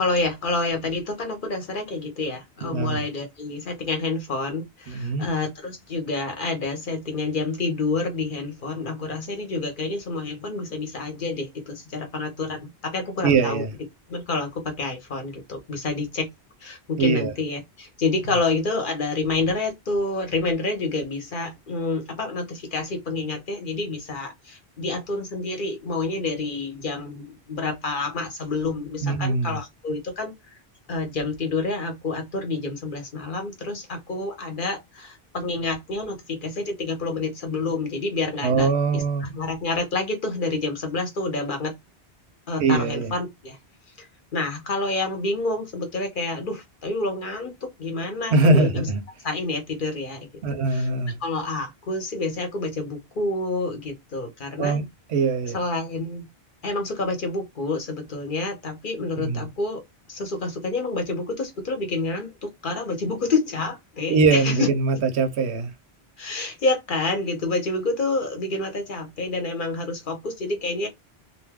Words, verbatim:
Kalau ya kalau yang tadi itu kan aku dasarnya kayak gitu ya, eee, Heeh. mulai dari setting-an handphone, Mhm. eee, terus juga ada setting-an jam tidur di handphone, aku rasa ini juga kayaknya semua handphone bisa-bisa aja deh gitu secara pengaturan, tapi aku kurang Iya tahu iya. gitu, cuman kalau aku pakai iPhone gitu, bisa dicek mungkin Iya. nanti ya. Jadi Mhm. kalau itu ada reminder-nya tuh, reminder-nya juga bisa, mmm, apa, notifikasi pengingatnya jadi bisa diatur sendiri maunya dari jam berapa lama sebelum. Misalkan kalau Mhm. aku itu kan, eee, jam tidurnya aku atur di jam sebelas malam, terus aku ada pengingatnya notifikasinya di tiga puluh menit sebelum. Jadi biar nggak ada Oh. istilah ngaret-ngaret lagi tuh dari jam sebelas tuh udah banget, eee, taruh Iya iya. handphone ya. Nah, kalau yang bingung sebetulnya kayak, "Duh, tapi belum ngantuk gimana?" Gitu, nggak bisa dipaksain ya tidur ya gitu. Heeh Nah, heeh. kalau aku sih biasanya aku baca buku gitu, karena Oh, iya iya. selain emang suka baca buku sebetulnya, tapi menurut Mhm. aku sesuka-sukanya emang baca buku tuh sebetulnya bikin ngantuk, karena baca buku tuh capek. Iya, bikin mata capek ya. Ya kan, gitu, baca buku tuh bikin mata capek dan emang harus fokus jadi kayaknya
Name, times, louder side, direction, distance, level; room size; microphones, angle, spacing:
voice 1, 0.0-13.7 14.1-16.3 16.6-30.3 30.9-41.7 42.5-43.6 44.0-48.9 49.2-50.9 51.2-54.8 55.5-56.3 56.6-59.8 60.1-64.7 66.2-70.9, left 3 dB, 55° left, 1.0 m, -28 dB
voice 2, 2.6-3.0 4.9-5.3 13.2-13.7 17.0-17.3 29.0-29.6 38.4-39.3 42.6-43.1 48.3-49.0 50.4-51.2 54.6-54.8 55.1-55.6 59.2-59.4 64.1-65.7, right 4 dB, 90° right, 0.9 m, -22 dB
2.6 x 2.0 x 3.4 m
omnidirectional pair, 1.1 m